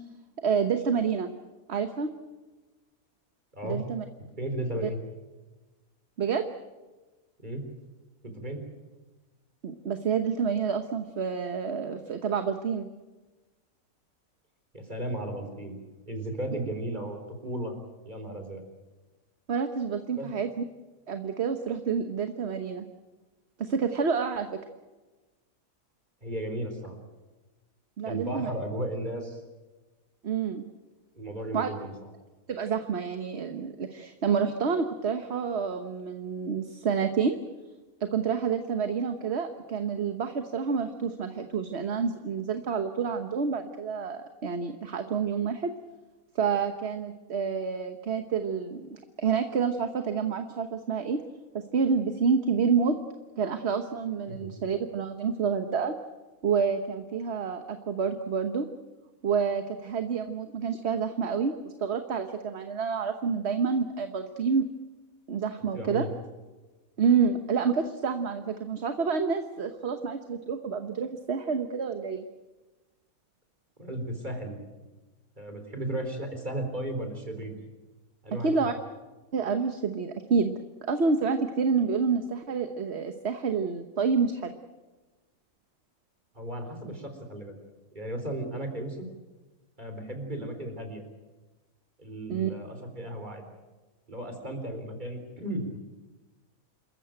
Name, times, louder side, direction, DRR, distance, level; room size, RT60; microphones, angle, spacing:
voice 1, 0.4-1.3 1.7-2.1 3.6-4.0 4.8-4.9 6.2-6.4 9.6-12.9 19.5-20.6 21.1-22.9 23.6-24.5 28.0-28.5 30.2-30.6 31.5-31.7 32.5-37.4 38.0-45.7 46.3-51.2 51.5-53.0 53.4-56.0 56.4-58.7 59.2-64.7 65.3-66.1 67.0-72.3 78.4-78.7 79.3-80.5 80.9-84.6 92.3-92.5, right 6 dB, 50° right, 7 dB, 1.3 m, -28 dB
voice 2, 4.4-5.0 7.4-7.7 8.2-8.6 14.7-15.8 16.1-17.7 18.0-18.6 20.2-20.3 26.2-27.0 28.0-29.4 31.1-32.1 54.3-54.5 65.7-66.1 73.8-74.6 75.4-77.6 78.2-78.5 86.3-87.6 87.9-89.1 89.8-91.0 92.0-93.4 94.1-95.8, right 1 dB, 35° right, 5 dB, 4.2 m, -35 dB
27.5 x 14.5 x 9.0 m, 1.2 s
omnidirectional pair, 1.4 m